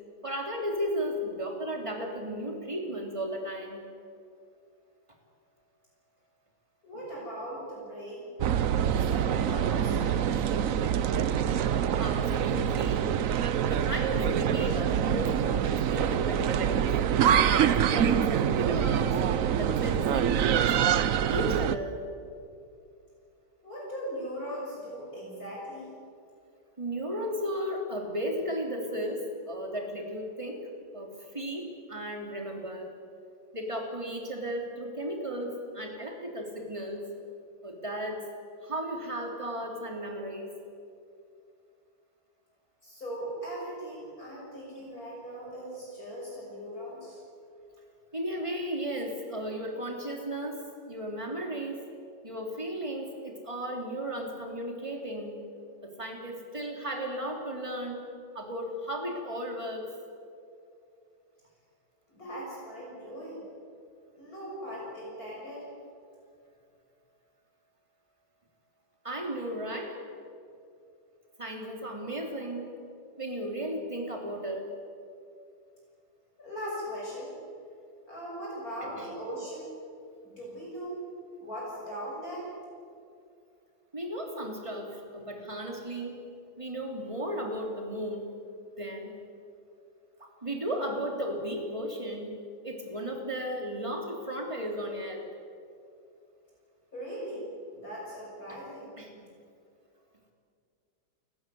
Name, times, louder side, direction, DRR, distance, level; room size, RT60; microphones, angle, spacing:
voice 1, 0.2-3.8 12.0-13.1 13.6-16.9 17.4-19.2 19.6-20.7 21.1-22.0 26.8-30.7 30.9-32.9 33.5-37.1 37.6-38.2 38.6-40.5 48.1-51.8 52.2-55.4 55.8-58.0 58.3-59.8 69.0-69.9 71.4-72.7 73.2-74.7 79.0-79.1 83.9-86.2 86.6-88.3 88.8-89.1 90.2-92.3 92.6-95.2 99.0-99.2, equal, 15° right, 1 dB, 3.5 m, -35 dB
voice 2, 6.8-8.3 8.9-10.8 23.6-25.9 42.8-47.2 62.1-63.4 64.1-65.7 76.4-77.3 78.1-79.6 80.2-81.0 81.4-82.5 96.9-97.5 97.7-98.9, equal, 45° left, -4 dB, 6.9 m, -39 dB
sound 1, 8.4-21.8, right 9 dB, 60° right, 0.9 m, -25 dB
30.0 x 15.0 x 9.5 m, 2.4 s
omnidirectional pair, 2.1 m